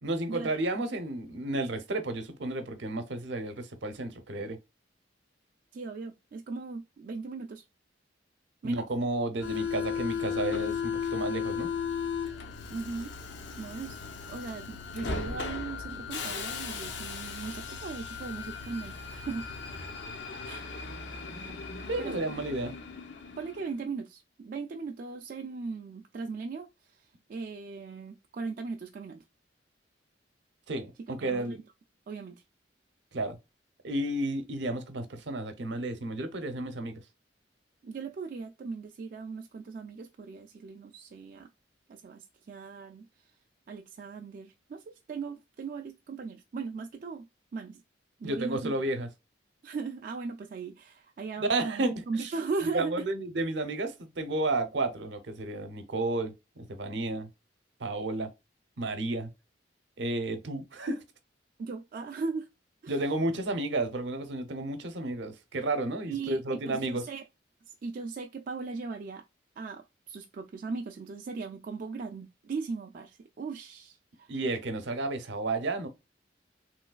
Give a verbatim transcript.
Nos encontraríamos en, en el Restrepo, yo supondré, porque es más fácil salir del Restrepo al centro, creeré. Sí, obvio. Es como veinte minutos. No ¿Menos? como desde mi casa, que mi casa es un poquito más lejos, ¿no? Ujú. No, es, o sea, yo llego al centro comercial y es muy cerquita, de hecho podemos ir caminando. Sí, no Pero sería mala idea. ponle que veinte minutos. veinte minutos en Transmilenio, eh, cuarenta minutos caminando. Sí, Sí, aunque, caminamos lento, obviamente. claro. Y iríamos con más personas, ¿a quién más le decimos? Yo le podría decir a mis amigas. Yo le podría también decir a unos cuantos amigos, podría decirle, no sé, a, a Sebastián, Alexander, no sé, tengo, tengo varios compañeros. Bueno, más que todo, manes. Yo Yo tengo digo, solo viejas. ah, bueno, pues ahí, ahí hago como un convito. Digamos, de, mi- de mis amigas tengo a cuatro, lo que sería Nicole, Estefanía, Paola, María, eh, tú. Yo, ah, Yo tengo muchas amigas, por alguna razón yo tengo muchas amigas. Qué raro, ¿no? Y usted y, solo y tiene pues yo amigos. sé, y yo sé que Paula llevaría a sus propios amigos, entonces sería un combo grandísimo, parce. Uff. Y el que no salga besado allá, ¿no?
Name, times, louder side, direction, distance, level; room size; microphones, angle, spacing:
voice 1, 0.0-4.6 8.6-11.7 21.9-22.7 30.7-31.6 33.1-33.4 33.8-37.0 48.2-49.1 51.4-52.3 52.7-57.3 57.8-58.3 58.8-59.3 60.0-61.0 62.9-67.0 74.3-75.9, right 2 dB, 70° right, 0.7 m, -32 dB
voice 2, 5.7-7.6 8.6-8.9 12.7-13.1 13.6-19.5 20.4-20.7 22.0-22.2 23.4-29.2 31.1-31.6 32.1-32.4 37.8-41.5 41.9-43.0 43.7-47.3 47.5-47.8 48.2-48.7 49.6-53.1 61.6-62.5 62.8-63.0 66.1-67.2 67.7-69.2 69.6-74.3, right 4 dB, 50° right, 0.3 m, -38 dB
Subway metro underground, 9.4-23.7, left 6 dB, 70° left, 0.6 m, -36 dB
3.1 x 3.0 x 2.3 m
head